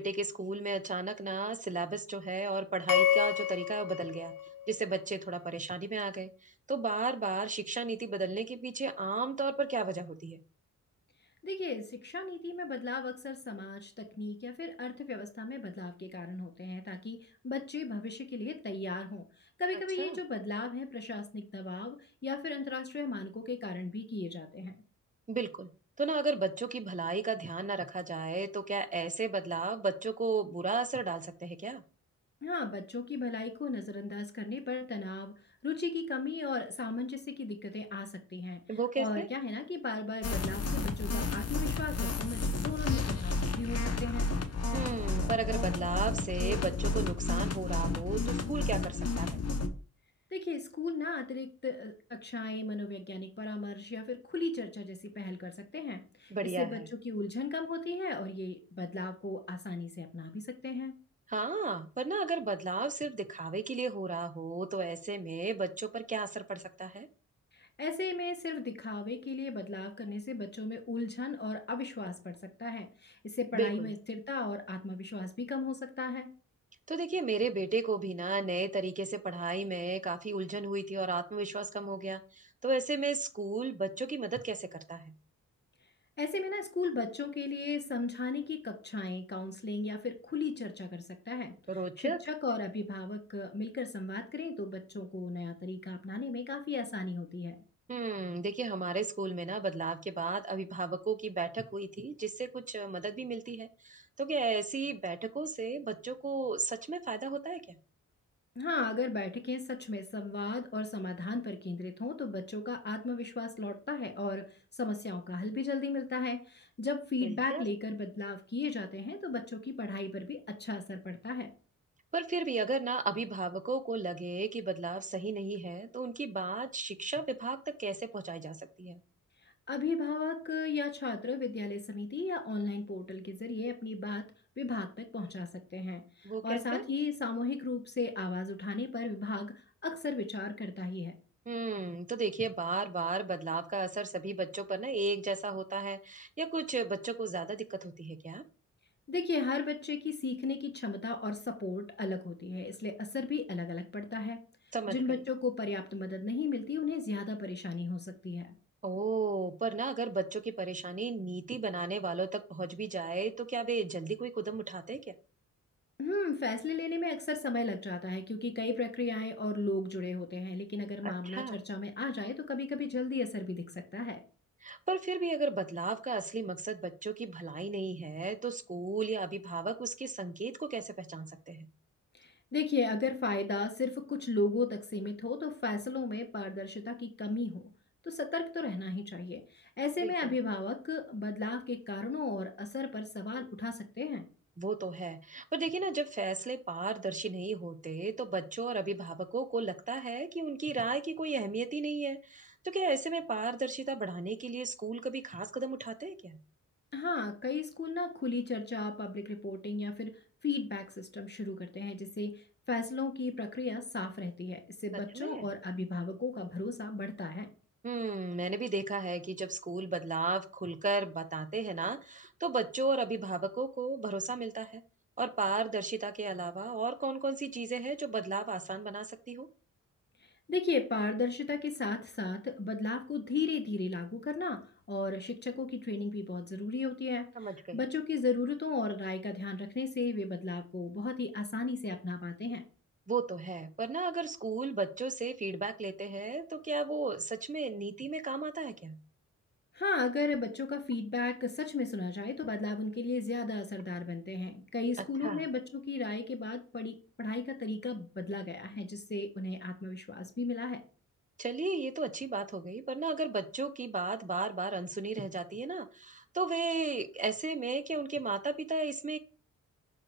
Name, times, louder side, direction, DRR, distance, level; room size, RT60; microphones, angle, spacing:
voice 1, 0.0-4.3 4.7-10.4 20.0-20.2 25.3-25.7 26.0-31.8 38.7-39.3 44.7-49.4 56.3-56.9 61.3-67.1 73.5-73.9 76.9-85.1 91.7-92.2 97.9-107.8 117.2-117.6 122.1-129.0 136.2-136.8 141.5-148.4 154.7-155.2 158.8-165.1 171.0-171.6 174.6-181.7 190.0-190.1 194.6-206.4 215.1-215.5 217.8-224.8 225.2-229.5 237.4-237.8 243.1-249.0 255.2-255.4 261.4-269.2, right 3 dB, 25° right, 10 dB, 0.8 m, -34 dB
sound 1, 2.9-5.3, left 10 dB, 70° left, 0.9 m, -30 dB
voice 2, 11.4-19.2 19.6-24.7 32.4-35.3 35.6-38.6 39.0-44.3 50.3-60.9 67.5-76.3 86.2-91.5 92.0-97.6 108.5-121.5 129.7-134.2 134.6-139.5 139.8-141.1 149.1-154.4 154.9-158.5 166.0-174.2 182.1-187.6 188.0-194.2 206.9-210.1 210.4-217.5 230.2-237.3 237.7-242.6 249.7-260.8, left 3 dB, 30° left, 5 dB, 1.2 m, -35 dB
night club wave night loop by kk final, 40.2-49.7, left 3 dB, 50° left, 1.0 m, -32 dB
6.2 x 3.8 x 4.7 m, 0.36 s
cardioid pair, 70°, 32 cm